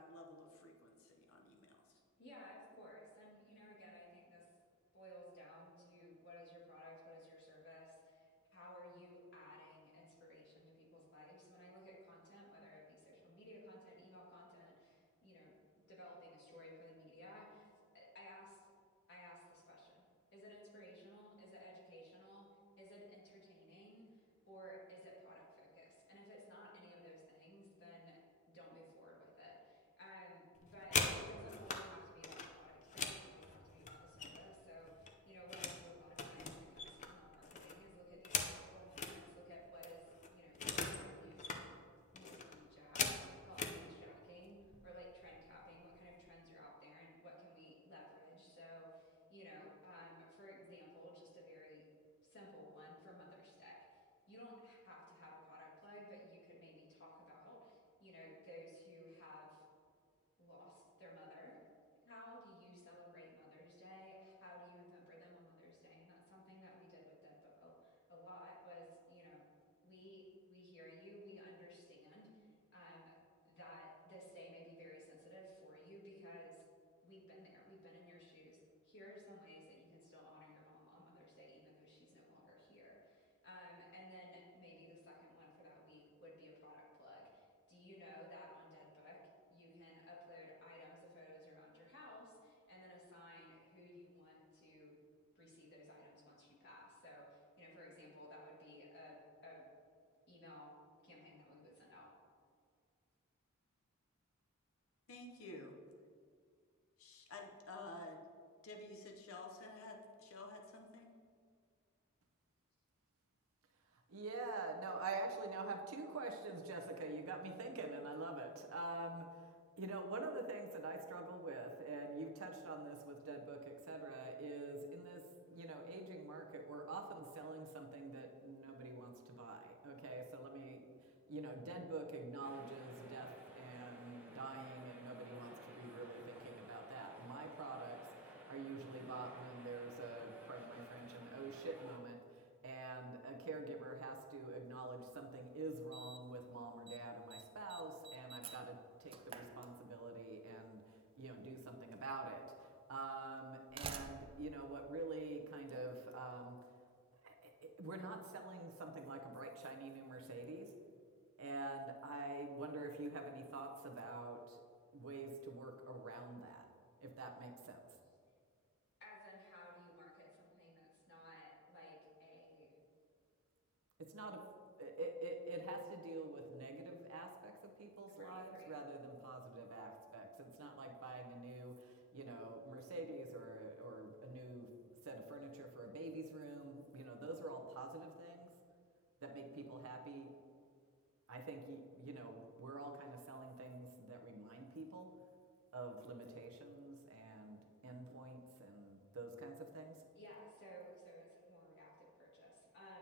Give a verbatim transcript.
level of frequency on emails. Yeah, of course. And, you know, again, I think this boils down to what is your product, what is your service, how are you adding inspiration to people's lives. When I look at content, whether it be social media content, email content, you know, developing a story for the media, I ask, I ask this question. Is it inspirational? Is it educational? Is it entertaining? Or is it product focused? And if it's not any of those things, then don't move forward with it. Um, but it doesn't always have to be about product, it doesn't have to be about the service. So, you know, what I do a lot of times when it comes to marketing is look at the performance, look at what is, you know, jacking, or like trend tapping, what kind of trends are out there and what can we leverage. So, you know, um, for example, just a very simple one for Mother's Day. You don't have to have a product plug, but you could maybe talk about, you know, those who have lost their mother. How do you celebrate Mother's Day? How do you remember them on Mother's Day? And that's something that we did with Dead Book a, a lot was, you know, we we hear you, we understand um, that this day may be very sensitive for you because we've been there, we've been in your shoes. Here are some ways that you can still honor your mom on Mother's Day, even though she's no longer here. Um, and then maybe the second one for that week would be a product plug. Do you know that on Dead Book you can upload items of photos around your house and then assign who you want to receive those items once you pass? So, you know, for example, that would be a, a email campaign that we would send out. Thank you. Uh, Debbie, you said Shell had, Shell had something? Yeah, no, I actually now have two questions, Jessica. You got me thinking, and I love it. Um, you know, one of the things that I struggle with, and you've touched on this with Dead Book, et cetera, is in this, you know, aging market, we're often selling something that nobody wants to buy. Okay, so let me, you know, Dead Book acknowledges death and dying, and nobody wants to be really thinking about that. My products are usually bought when there's a, pardon my French, an oh shit moment, and a caregiver has to acknowledge something is wrong with mom or dad or my spouse, and I've got to take the responsibility and, you know, do something about it. Um, and, you know, what really kind of, um, we're not selling something like a bright, shiny new Mercedes, and I wonder if you have any thoughts about ways to work around that, if that makes sense. As in, how do you market something that's not like a... It's not a... It, it, it has to deal with negative aspects of people's right, lives right. rather than positive aspects. It's not like buying a new, you know, Mercedes or, or a new set of furniture for a baby's room. You know, those are all positive things that make people happy. I think, you, you know, we're all kind of selling things that remind people of limitations and endpoints and those kinds of things. Yeah, so, so it's more reactive purchase. Um,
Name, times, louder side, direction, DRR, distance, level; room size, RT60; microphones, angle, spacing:
voice 1, 0.0-2.0 105.1-105.8 107.0-108.2 108.6-111.2, left 2 dB, 75° left, 3 dB, 0.7 m, -52 dB
voice 2, 2.2-4.5 4.9-15.5 15.9-18.7 19.1-20.0 20.3-22.5 22.8-28.2 28.5-30.5 30.7-41.7 42.1-51.8 52.2-59.6 60.4-61.6 62.0-69.4 69.8-73.2 73.5-76.6 77.0-89.2 89.5-95.0 95.4-99.7 100.3-100.7 101.0-102.1 169.0-172.7 178.1-178.7 200.1-203.0, equal, 55° left, -4 dB, 1.9 m, -58 dB
Bolt lock, 30.6-31.8 32.2-34.6 34.9-35.8 36.1-39.2 39.5-39.6 39.8-41.0 41.3-41.6 42.2-43.8 44.6-44.8 45.1-45.4 45.7-46.3, left 5 dB, 35° left, 0.5 m, -42 dB
voice 3, 114.1-119.3 119.8-125.2 125.5-130.8 131.3-133.3 133.6-150.8 151.2-156.6 157.2-160.7 161.4-164.6 164.9-166.7 167.0-167.8 174.1-174.4 174.8-184.7 185.0-188.5 189.2-190.3 191.3-195.1 195.7-199.9, right 2 dB, 80° right, 4 dB, 0.8 m, -47 dB
sound 1, 132.4-142.0, right 1 dB, 10° right, 0.8 m, -57 dB
Slam, 145.1-145.2 145.9-146.4 146.7-147.0 147.3-150.2 151.4-151.5 152.3-152.4 153.4-155.7, right 5 dB, 25° right, 0.3 m, -51 dB
9.2 x 7.0 x 2.8 m, 2.1 s
head